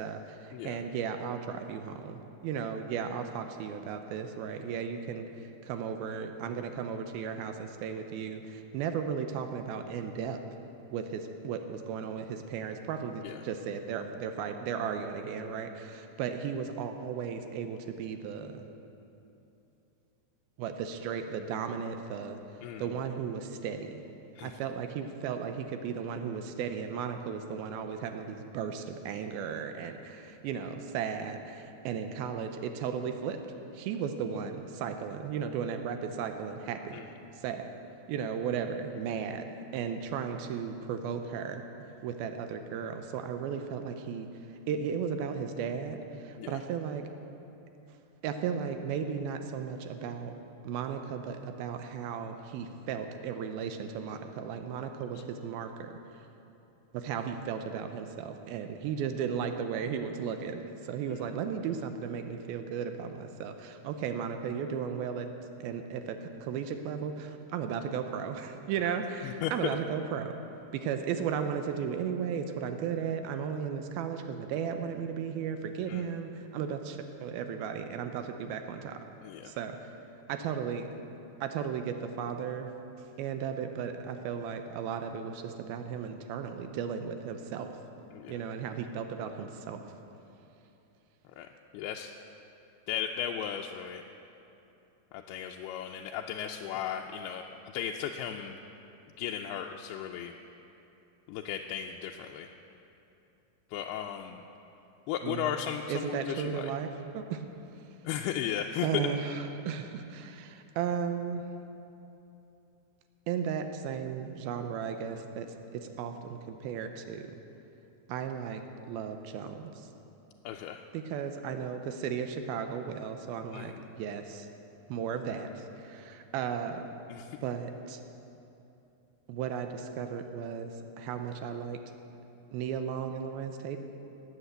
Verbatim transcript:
Uh, and yeah, I'll drive you home. You know, yeah, I'll talk to you about this, right? Yeah, you can come over. I'm gonna come over to your house and stay with you. Never really talking about in depth with his what was going on with his parents. Probably Yeah. just said they're they're fighting, they're arguing again, right? But he was always able to be the what the straight, the dominant, the the Mm. one who was steady. I felt like he felt like he could be the one who was steady, and Monica was the one always having these bursts of anger and, you know, sad. And in college, it totally flipped. He was the one cycling, you know, doing that rapid cycling, happy, sad, you know, whatever, mad, and trying to provoke her with that other girl. So I really felt like he, it, it was about his dad, but Yeah. I feel like I feel like maybe not so much about Monica, but about how he felt in relation to Monica. Like Monica was his marker of how he felt about himself, and he just didn't like the way he was looking. So he was like, "Let me do something to make me feel good about myself." Okay, Monica, you're doing well at and at the collegiate level. I'm about to go pro. You know, I'm about to go pro because it's what I wanted to do anyway. It's what I'm good at. I'm only in this college because my dad wanted me to be here. Forget him. I'm about to show everybody, and I'm about to be back on top. Yeah. So I totally, I totally get the father end of it, but I feel like a lot of it was just about him internally dealing with himself, you know, and how he felt about himself. All right. Yeah, that's that. That was really, I think, as well, and then I think that's why, you know, I think it took him getting hurt to really look at things differently. But um, what what are some some Isn't movies that that true you to like? life? Yeah. Uh, um, in that same genre, I guess that's it's often compared to. I like Love Jones Okay. because I know the city of Chicago well, so I'm like, yes, more of that. Uh, but what I discovered was how much I liked Nia Long and Lorenz Tate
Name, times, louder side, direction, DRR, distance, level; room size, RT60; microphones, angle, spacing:
voice 1, 0.0-10.4 10.9-18.6 20.6-22.4 22.8-24.0 24.4-33.5 33.7-37.0 37.4-37.7 38.1-39.5 39.7-41.6 42.0-44.3 44.7-47.1 48.2-50.3 50.6-56.0 56.9-60.6 60.9-65.3 65.6-70.4 70.7-79.0 79.4-79.9 80.3-80.9 81.4-82.7 83.2-87.8 88.3-89.8 105.2-107.5 108.8-111.5 113.3-117.4 118.1-119.7 120.9-124.5 124.9-126.9 127.4-128.0 129.3-131.8 132.5-133.8, right 7 dB, 80° right, 7 dB, 2.4 m, -35 dB
voice 2, 91.7-92.1 92.9-94.0 95.1-98.6 99.2-100.3 101.3-102.5 103.7-104.4 105.1-106.7 108.0-108.9 120.5-120.8 123.5-123.8 127.1-127.4, left 9 dB, 85° left, 2 dB, 2.5 m, -36 dB
18.0 x 7.2 x 8.0 m, 2.9 s
omnidirectional pair, 4.7 m